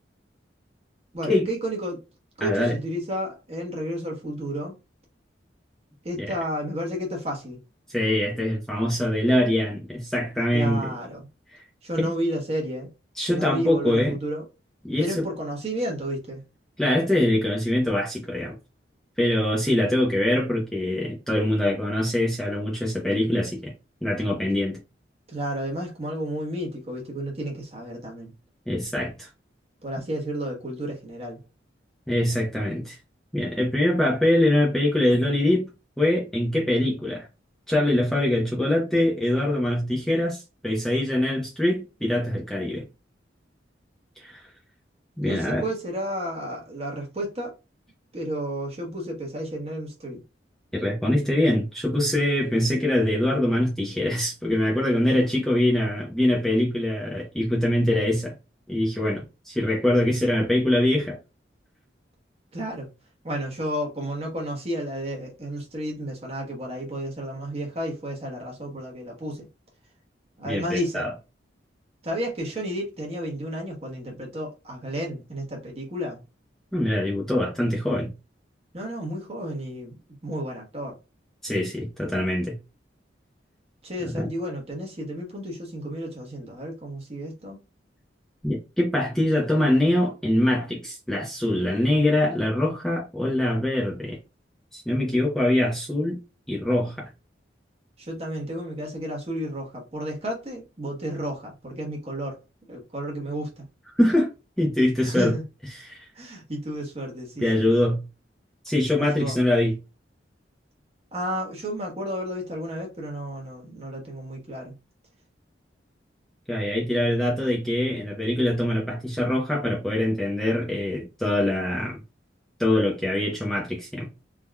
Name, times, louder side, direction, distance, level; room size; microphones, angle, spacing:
voice 1, 1.1-2.0 2.4-4.7 6.0-7.6 10.5-11.2 11.8-12.9 13.3-14.4 15.0-16.4 25.3-28.3 29.8-31.4 45.2-47.5 48.1-50.2 62.5-62.9 63.2-69.5 70.4-71.1 72.0-76.2 78.7-80.9 83.8-87.6 98.0-102.4 102.7-103.6 105.0-105.4 106.1-107.7 109.0-109.3 111.1-114.7, equal, 35° right, 1.3 m, -32 dB
voice 2, 2.4-2.8 6.2-6.3 7.9-10.9 11.5-11.6 12.0-12.1 13.2-14.1 14.8-15.2 16.8-18.5 19.2-23.7 24.0-24.8 28.7-29.3 32.1-33.0 33.3-35.7 36.0-37.3 37.7-42.8 44.2-44.4 45.2-45.7 50.7-58.3 58.7-61.2 70.4-71.1 76.7-78.1 81.4-82.6 84.0-84.3 88.4-94.2 94.7-96.2 96.5-97.1 104.0-104.3 104.6-105.3 105.7-106.1 107.4-108.0 108.6-109.7 116.5-122.0 122.6-124.1, left 1 dB, ahead, 0.9 m, -23 dB
3.6 x 3.0 x 2.3 m
head